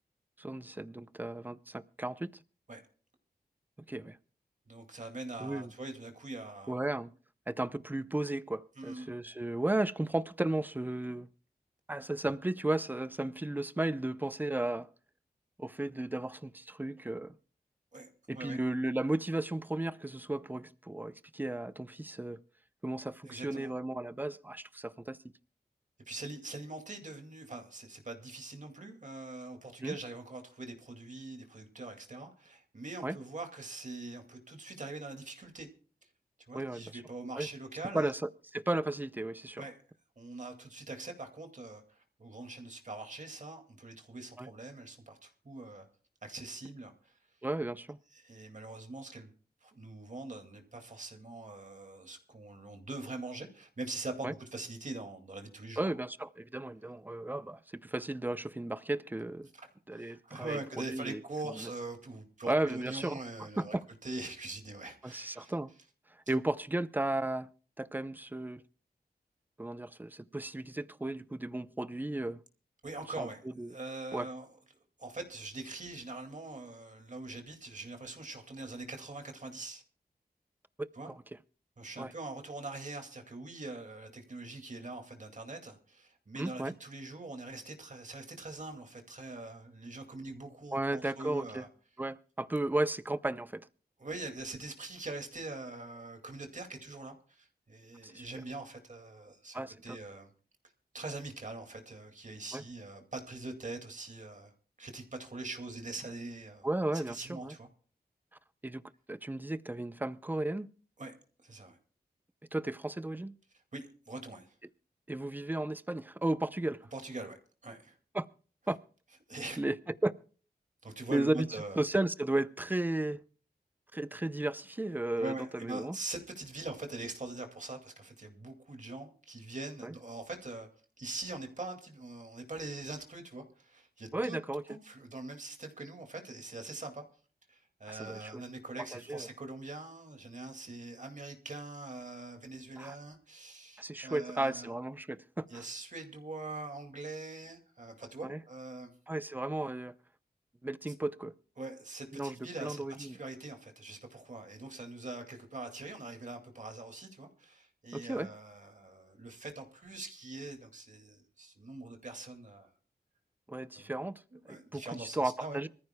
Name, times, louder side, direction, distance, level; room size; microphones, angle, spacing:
voice 1, 0.4-2.3 3.9-4.2 5.4-5.7 6.7-7.1 7.5-11.3 11.9-14.9 15.6-17.4 18.3-22.4 22.8-25.2 29.8-30.0 33.0-33.1 36.5-37.0 37.4-37.5 37.9-39.6 44.4-44.5 47.4-48.0 54.2-54.3 55.8-59.5 59.9-61.7 62.5-63.2 63.6-63.8 65.0-65.7 66.3-67.5 67.8-68.6 69.6-72.4 73.2-73.3 73.6-73.7 74.1-74.3 80.8-81.2 82.0-82.1 86.4-86.7 90.7-91.6 92.0-93.7 98.0-98.3 99.5-100.0 102.5-102.6 106.6-107.5 108.6-108.8 109.1-110.7 112.5-113.3 115.1-116.8 118.1-118.3 118.7-118.8 119.6-119.8 120.0-120.1 121.1-121.5 121.8-123.2 123.9-126.0 129.8-129.9 134.1-134.6 137.9-138.4 138.8-139.3 142.8-142.9 143.8-145.6 148.2-148.4 149.1-149.9 150.6-151.3 152.1-153.2 157.9-158.3 163.5-164.2 164.5-165.7, right 1 dB, 10° right, 0.6 m, -34 dB
voice 2, 4.7-6.8 8.8-9.1 17.9-18.1 18.3-18.6 23.3-23.7 26.1-35.7 36.5-38.1 39.6-39.8 40.2-45.9 46.2-47.2 48.1-49.3 49.6-56.0 59.5-63.8 64.0-65.5 72.8-74.5 75.0-79.8 81.0-81.1 81.8-91.7 94.0-100.3 100.9-104.5 104.8-106.7 106.9-107.7 111.0-111.1 111.4-111.8 113.7-114.6 116.9-117.4 117.6-118.0 119.3-119.6 120.8-121.8 125.2-130.7 131.0-134.4 134.7-137.0 137.5-144.7 145.5-148.9 151.6-162.7 163.7-163.9 164.3-165.6, right 2 dB, 50° right, 2.2 m, -43 dB
25.5 x 14.0 x 2.2 m
wide cardioid pair, 80°, 16 cm